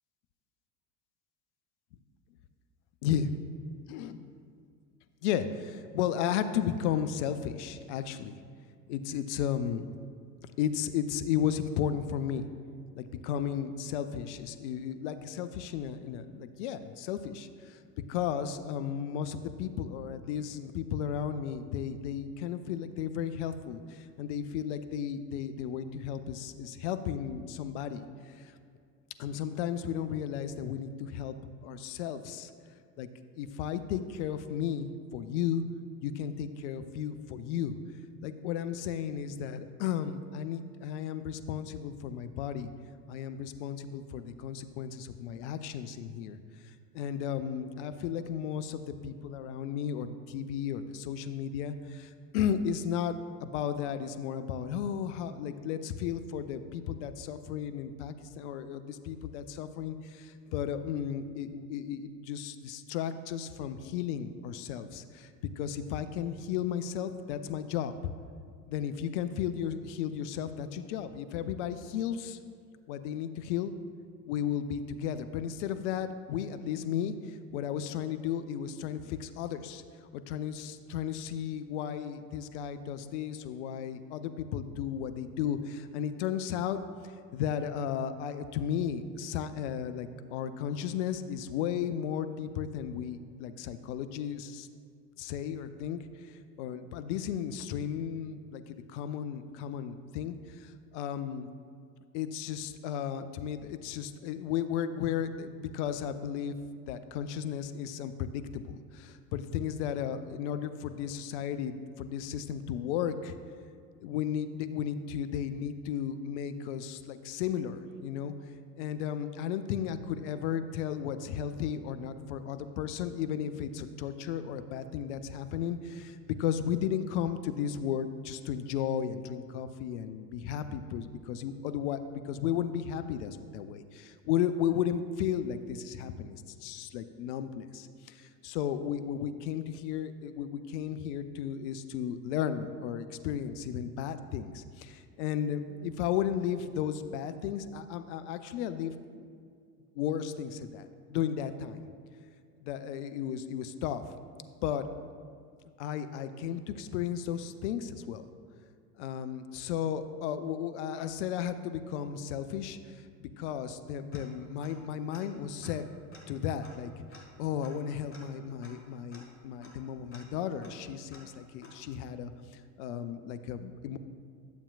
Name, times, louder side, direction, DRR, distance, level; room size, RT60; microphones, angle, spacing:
voice 1, 3.9-4.3 5.2-8.3 8.9-9.9 10.6-12.4 12.9-17.8 18.1-28.5 29.2-31.3 31.6-32.5 33.0-33.1 33.4-35.6 36.0-37.7 38.2-42.7 43.1-46.4 46.9-53.2 53.4-65.3 65.6-67.9 68.7-72.4 72.9-73.7 74.3-79.8 80.1-86.8 87.3-94.7 95.2-101.5 102.1-106.6 106.9-113.4 114.0-118.3 118.8-149.3 150.0-151.8 152.6-154.0 154.6-154.8 155.8-158.2 159.0-165.8 166.3-172.3 172.8-174.0, left 9 dB, 45° left, 10 dB, 0.5 m, -34 dB
Tick-tock, 164.1-164.9 165.1-165.2 165.6-172.1, left 2 dB, 25° left, 1.7 m, -55 dB
11.5 x 7.0 x 2.4 m, 2.2 s
figure-of-eight pair, 75°, 50 cm